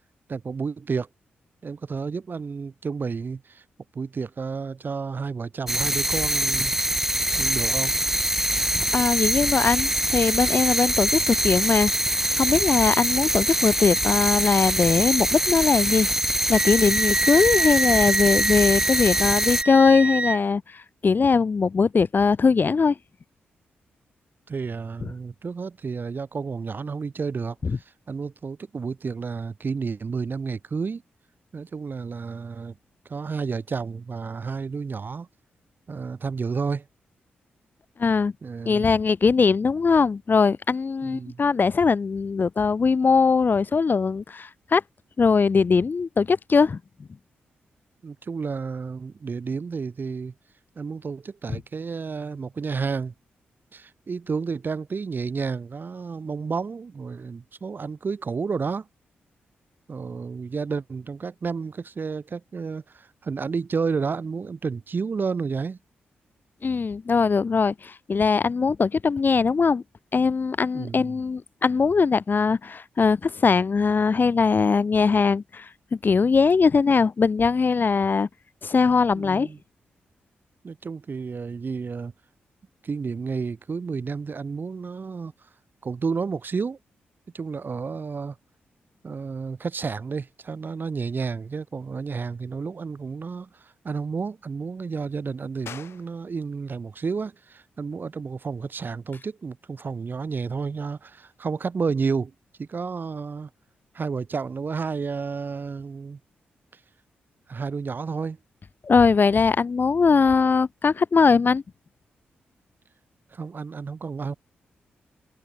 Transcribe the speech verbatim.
đặt một buổi tiệc. Em có thể giúp anh chuẩn bị một buổi tiệc ờ, cho hai vợ chồng hai đứa con được không? À, dĩ nhiên rồi anh, thì bên em là bên tổ chức sự kiện mà. Không biết là anh muốn tổ chức bữa tiệc à, là để mục đích nó là gì? Là kỷ niệm ngày cưới hay là về về cái việc à, đi chơi hay là chỉ là một bữa tiệc à, thư giãn thôi? Thì ờ, trước hết thì ờ, do con còn nhỏ nó không đi chơi được, anh muốn tổ chức một buổi tiệc là kỷ niệm mười năm ngày cưới. Nói chung là là có hai vợ chồng và hai đứa nhỏ ờ, tham dự thôi. À, Ờ, vậy là ngày kỷ niệm đúng không? Rồi anh ừ. có để xác định được à, quy mô rồi số lượng khách rồi địa điểm tổ chức chưa? Nói chung là địa điểm thì thì anh muốn tổ chức tại cái ờ, một cái nhà hàng. Ý tưởng thì trang trí nhẹ nhàng, có bong bóng rồi số ảnh cưới cũ rồi đó, rồi gia đình trong các năm, các xe các ờ, hình ảnh đi chơi rồi đó, anh muốn em trình chiếu lên rồi vậy. Ừ, rồi được rồi. Vậy là anh muốn tổ chức trong nhà đúng không? Em Ừ. anh em anh muốn là đặt à, à, khách sạn à, hay là nhà hàng, kiểu giá như thế nào? Bình dân hay là xa hoa lộng lẫy? Ừ. Nói chung thì ờ, vì ờ, kỷ niệm ngày cưới mười năm thì anh muốn nó cũng tương đối một xíu. Nói chung là ở ờ, khách sạn đi cho nó nó nhẹ nhàng, chứ còn ở nhà hàng thì đôi lúc anh cũng nó anh không muốn, anh muốn cái do gia đình anh thì muốn nó yên lặng một xíu á. Anh muốn ở trong một phòng khách sạn tổ chức một trong phòng nhỏ nhẹ thôi, cho không có khách mời nhiều, chỉ có ờ, hai vợ chồng nó với hai ờ, hai đứa nhỏ thôi. Rồi vậy là anh muốn à, có khách mời không anh? Không, anh anh không cần,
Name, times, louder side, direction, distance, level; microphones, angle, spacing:
voice 1, 0.3-1.1 1.6-3.6 3.9-6.8 7.4-8.0 24.5-31.0 31.5-32.8 33.1-35.3 35.9-36.9 38.4-38.9 41.0-41.4 48.0-50.3 50.8-53.1 53.7-58.9 59.9-65.8 70.7-71.2 79.1-79.6 80.6-82.1 82.8-85.3 85.8-86.8 87.3-88.4 89.0-102.3 102.6-103.5 103.9-106.2 107.5-108.4 113.3-114.3, right 5 dB, 50° right, 3.5 m, -31 dB
sound 1, 5.7-19.6, right 1 dB, 10° right, 3.4 m, -24 dB
voice 2, 8.7-11.9 12.4-16.1 16.5-23.0 38.0-38.3 38.7-44.8 45.2-46.8 51.5-51.6 66.6-69.8 70.1-78.3 78.6-79.5 108.8-111.6, left 5 dB, 50° left, 2.3 m, -21 dB
Wind instrument woodwind instrument, 16.5-20.4, right 3 dB, 30° right, 0.9 m, -26 dB
sound 2, 95.7-105.9, left 8 dB, 75° left, 7.7 m, -53 dB
supercardioid pair, 50°, 4 cm